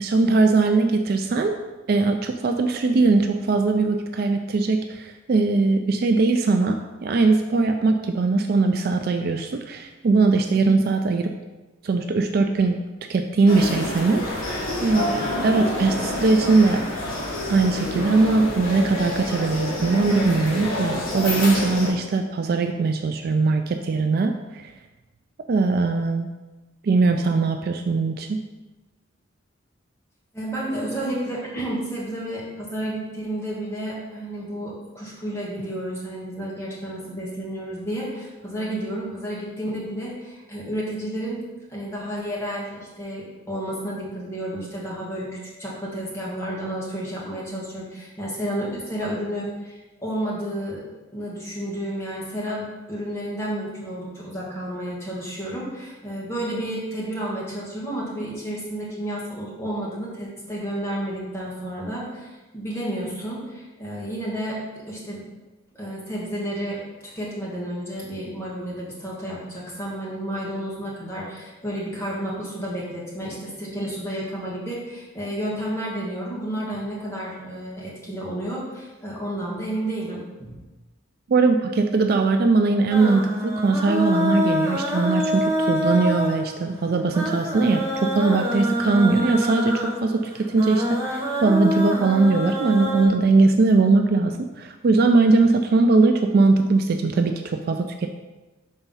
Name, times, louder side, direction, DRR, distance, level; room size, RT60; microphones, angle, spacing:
voice 1, 0.0-1.5 1.9-6.8 7.0-11.3 11.8-12.8 13.1-15.1 15.4-16.8 17.5-24.7 25.5-26.3 26.8-28.4 81.3-98.1, right 3 dB, 50° right, 6 dB, 0.3 m, -20 dB
sound 1, 13.5-21.9, left 1 dB, 80° left, 1.5 m, -28 dB
voice 2, 30.3-41.4 41.7-50.8 51.1-64.6 64.9-65.2 65.7-80.6, right 1 dB, 15° left, -6 dB, 1.5 m, -31 dB
sound 2, 82.9-93.1, equal, 15° right, 0.9 m, -26 dB
5.4 x 3.5 x 5.5 m, 1.2 s
head